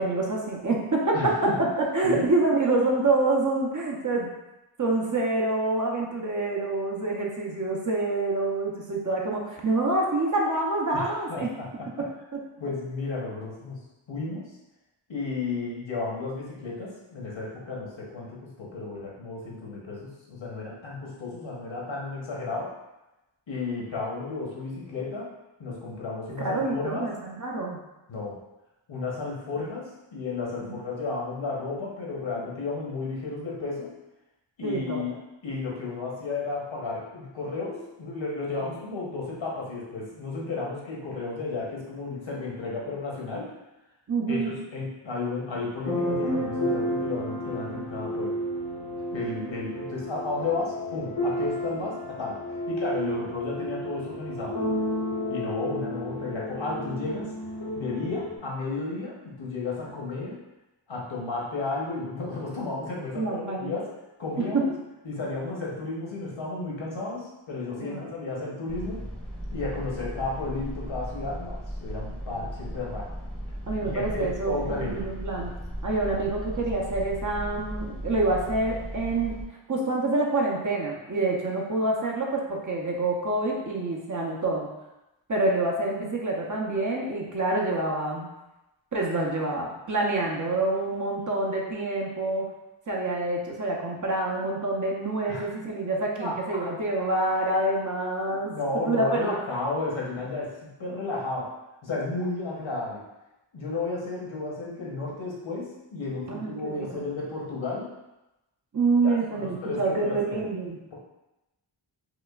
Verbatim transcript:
amigos así. Mis amigos son todos, son, o sea, son cero aventureros, ejercicio cero. Yo soy toda como, no, sí, salgamos, vamos. Pues mira, nosotros nos fuimos y llevamos las bicicletas. En esa época no sé cuánto costó, pero era como doscientos mil pesos. O sea, no era tan costoso, o sea, no era tan exagerado. Y cada uno llevó su bicicleta, nos compramos unas Claro, y no, no alforjas. está claro. No, unas alforjas y en las alforjas llevábamos la ropa, pero realmente íbamos muy ligeros de peso Sí, total. y, y lo que uno hacía era pagar correos, lo, lo llevamos como dos etapas y después nos enteramos que correos de allá, que es como un entrega pero nacional, Ujú. ellos, en- hay, un- hay políticas de correos allá que te lo van entregando en cada pueblo. El, el, entonces, ¿a a dónde vas? Pum, ¿a qué hostal vas? A tal. Y claro, el europeo ya tenía todo eso organizado. Y no, una no, tenía co- ah, tú llegas de día a mediodía y tú llegas a comer, a tomarte algo, y nosotros tomamos cerveza todos los Champaña. días, comíamos y salíamos a hacer turismo si no estábamos muy cansados, pero yo siempre salía a hacer turismo y a conocer cada pueblito, cada ciudad, no, eso era un parche berraco. A mí me Y parecía gente, eso todo un terrible. super plan. Había un amigo que quería hacer esa, lo iba a hacer en, justo antes de la cuarentena y de hecho no pudo hacerlo pues porque llegó COVID y se dañó todo. Pero él lo iba a hacer en bicicleta también y claro, llevaba, pues lo llevaba planeando un montón de tiempo, se había hecho, se había comprado un montón de nueces y semillas aquí que se iba a llevar además. No, uno Pero relajado, desayunar ya es súper relajado. O sea, es muy agradable. Yo lo voy a hacer, yo voy a hacer el del norte después y en un ay, futuro qué voy a hacer el rico. de Portugal. Ya Mm, eso son me han los tres escuchado que que es re quiero hacer. lindo.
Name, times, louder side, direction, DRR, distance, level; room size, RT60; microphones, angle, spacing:
voice 1, 0.0-4.3 4.8-11.5 12.0-12.1 26.4-27.8 30.6-30.8 34.6-35.0 44.1-44.5 63.1-63.7 64.4-64.7 67.8-68.1 73.7-75.5 75.8-79.4 79.7-84.7 85.3-88.3 88.9-92.5 92.9-99.3 106.3-107.0 108.7-110.8, right 2 dB, 40° right, -2 dB, 0.7 m, -27 dB
voice 2, 1.1-1.7 2.0-2.2 10.9-12.1 12.6-13.8 14.1-14.5 15.1-22.7 23.5-25.3 25.6-27.1 28.1-28.4 28.9-33.9 34.6-35.2 35.4-43.5 44.3-48.4 49.1-52.4 52.7-54.6 55.3-57.3 57.7-60.4 60.9-63.9 64.2-64.7 65.0-69.0 69.5-73.1 73.9-75.0 95.3-95.5 96.2-96.7 98.3-101.5 101.8-103.0 103.5-107.9 109.0-110.4, left 3 dB, 65° left, -3 dB, 1.1 m, -33 dB
sound 1, 45.8-58.4, equal, 85° left, 1.2 m, -31 dB
sound 2, 68.7-79.4, equal, ahead, 0.7 m, -36 dB
4.9 x 2.2 x 2.4 m, 0.96 s
cardioid pair, 55°, 48 cm